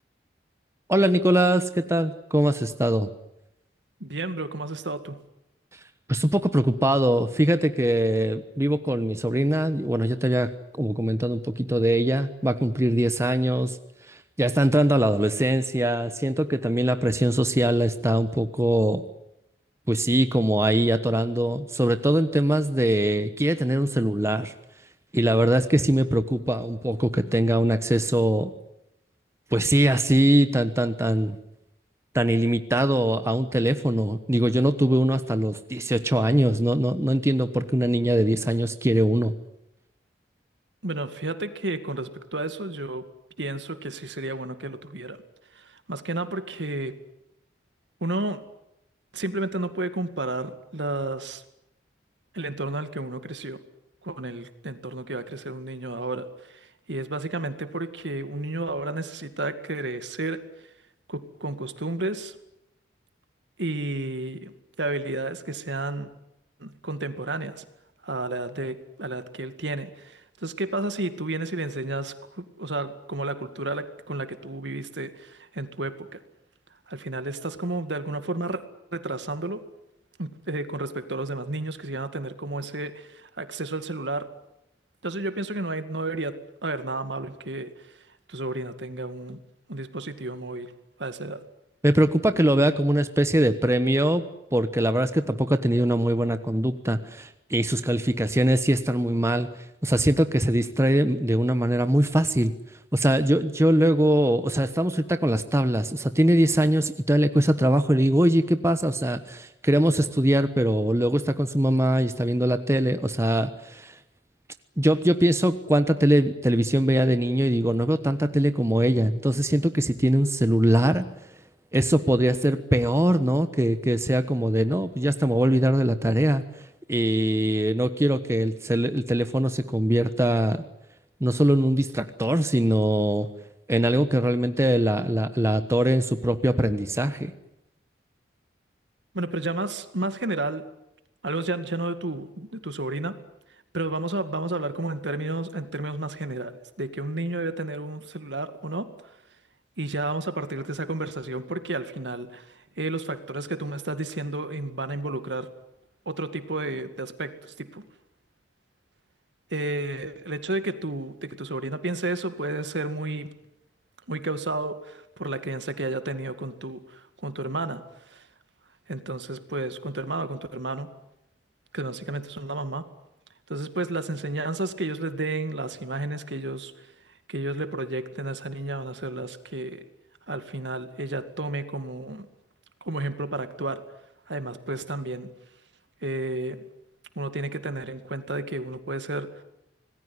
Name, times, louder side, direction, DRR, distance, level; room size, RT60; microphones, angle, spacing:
voice 1, 0.9-3.1 6.1-10.5 10.7-13.8 14.1-19.0 19.9-24.5 25.1-28.5 29.5-31.4 32.1-39.3 91.8-94.2 94.5-99.5 99.8-102.5 102.9-113.9 114.8-121.0 121.7-126.4 126.9-130.6 131.2-133.3 133.7-137.3, right 1 dB, 15° right, 10 dB, 1.2 m, -22 dB
voice 2, 4.0-5.2 40.8-43.1 43.4-45.2 45.5-46.9 48.0-48.4 49.1-51.4 52.3-53.6 54.0-60.4 61.1-62.4 63.6-66.1 66.6-67.6 68.0-76.2 76.9-78.6 78.9-79.6 80.2-84.3 85.0-87.7 88.3-89.4 89.7-90.7 91.0-91.4 139.1-140.7 141.2-143.2 143.7-146.5 146.8-148.9 149.8-155.5 156.1-157.8 159.5-163.3 164.1-168.3 168.9-170.9 171.7-172.9 173.5-176.9 177.3-179.8 180.3-182.3 182.8-183.8 184.3-185.3 186.0-186.6 187.2-189.3, right 2 dB, 80° right, 11 dB, 2.2 m, -31 dB
26.5 x 19.5 x 9.8 m, 0.83 s
head